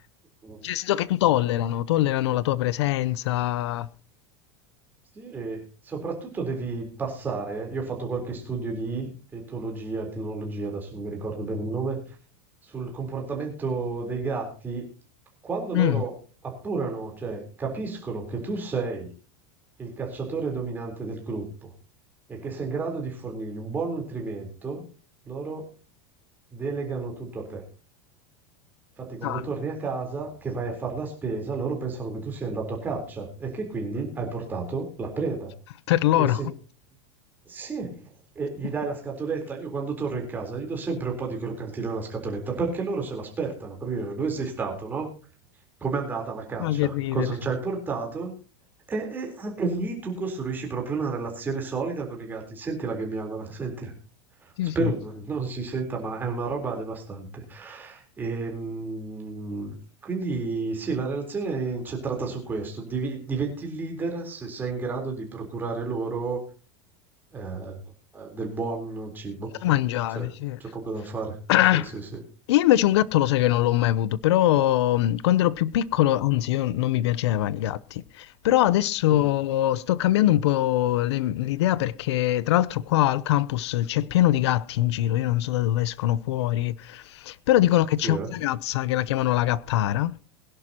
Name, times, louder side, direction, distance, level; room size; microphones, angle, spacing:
voice 1, 0.6-3.9 15.7-16.0 29.2-29.5 35.9-36.4 46.6-47.3 54.6-54.9 69.6-70.6 71.5-71.9 72.5-90.2, left 14 dB, 80° left, 0.7 m, -23 dB
voice 2, 5.2-12.2 12.6-14.9 15.4-16.2 16.4-19.1 19.8-21.7 22.3-24.8 25.3-25.7 26.5-27.6 29.0-35.5 36.2-36.5 37.5-45.1 45.8-48.3 48.9-53.9 54.4-59.7 60.0-66.4 67.3-67.8 68.1-69.5 70.1-70.2 70.6-71.4 71.7-71.8 79.2-79.3 88.0-88.3, right 4 dB, 15° right, 3.9 m, -31 dB
22.0 x 11.0 x 2.9 m
supercardioid pair, 170°, 14 cm